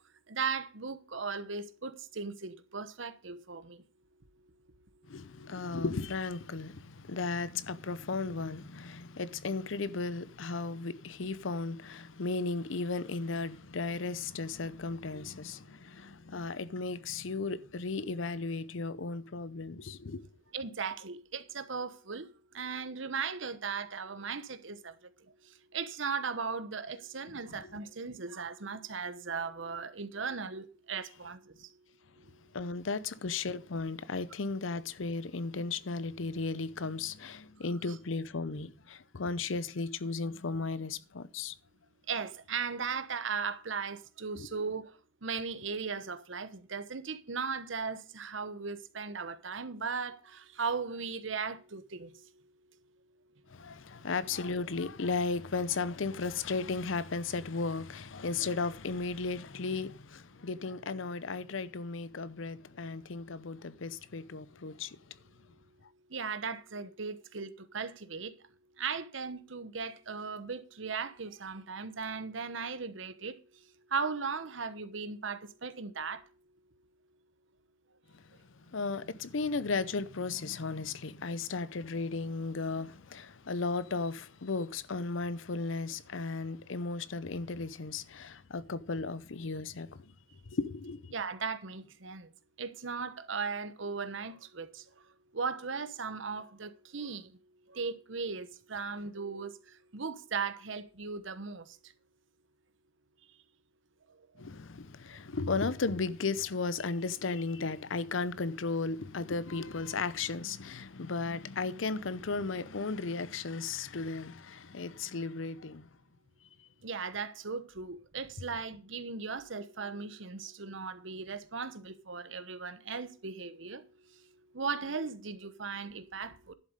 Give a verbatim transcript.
That book always puts things into perspective for me. Uh, Frankl, that's a profound one. It's incredible how we, he found meaning even in the direst circumstances. Uh, it makes you re evaluate your own problems. Exactly. It's a powerful and reminder that our mindset is everything. It's not about the external circumstances as much as our internal responses. Um, that's a crucial point. I think that's where intentionality really comes into play for me, consciously choosing for my response. Yes, and that uh, applies to so many areas of life, doesn't it? Not just how we spend our time, but how we react to things. Absolutely. Like when something frustrating happens at work, instead of immediately getting annoyed, I try to make a breath and think about the best way to approach it. Yeah, that's a great skill to cultivate. I tend to get a bit reactive sometimes and then I regret it. How long have you been participating that? Uh, it's been a gradual process, honestly. I started reading uh, a lot of books on mindfulness and emotional intelligence a couple of years ago. Yeah, that makes sense. It's not an overnight switch. What were some of the key takeaways from those books that helped you the most? One of the biggest was understanding that I can't control other people's actions, but I can control my own reactions to them. It's liberating. Yeah, that's so true. It's like giving yourself permissions to not be responsible for everyone else's behavior. What else did you find impactful?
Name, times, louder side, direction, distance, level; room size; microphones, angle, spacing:
voice 1, 0.3-3.8 20.5-22.3 22.5-24.9 25.7-31.7 42.1-44.9 45.2-52.1 66.1-68.3 68.8-73.3 73.9-76.2 91.1-92.3 92.6-94.8 95.3-97.3 97.7-99.5 99.9-101.6 116.8-123.8 124.5-126.5, right 5 dB, 70° right, 1.1 m, -37 dB
voice 2, 5.0-20.2 27.5-27.8 32.5-41.5 44.3-44.5 53.5-65.2 78.1-78.2 78.6-90.1 90.5-91.1 104.4-115.9, left 4 dB, 75° left, 0.7 m, -35 dB
11.0 x 7.5 x 5.2 m
head